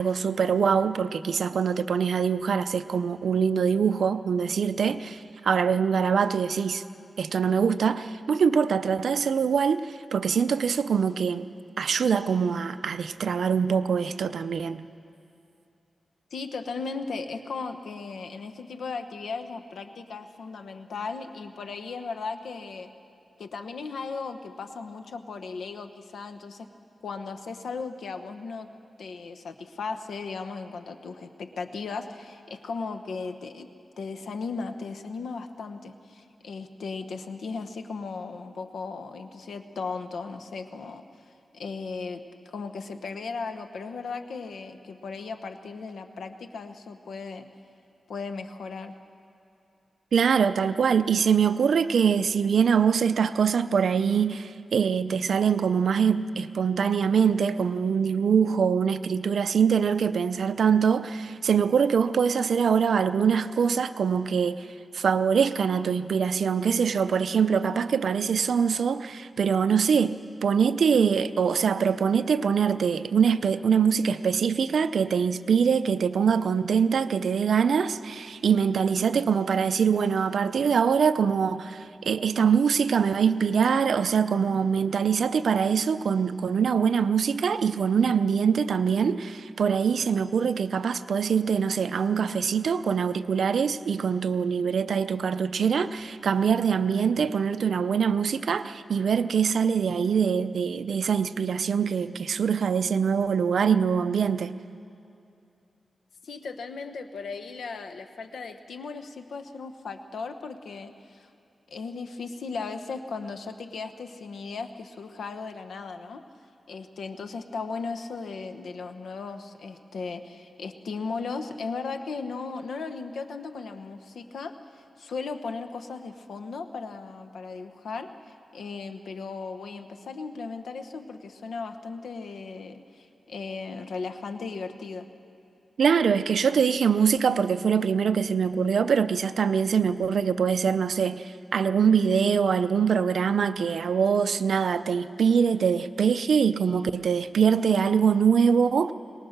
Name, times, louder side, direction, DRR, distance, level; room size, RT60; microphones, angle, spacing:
voice 1, 0.0-6.8 7.2-9.8 10.1-11.5 11.8-14.8 50.1-64.6 64.9-104.5 135.8-148.9, right 6 dB, 85° right, 12 dB, 0.6 m, -23 dB
voice 2, 16.3-22.9 23.4-26.7 27.0-28.7 29.0-33.7 34.0-41.0 41.5-42.2 42.5-47.5 48.1-48.9 106.2-111.3 111.7-116.2 116.7-135.1, left 4 dB, 90° left, 7 dB, 1.0 m, -36 dB
23.0 x 19.5 x 6.6 m, 2.6 s
cardioid pair, 80°, 0 cm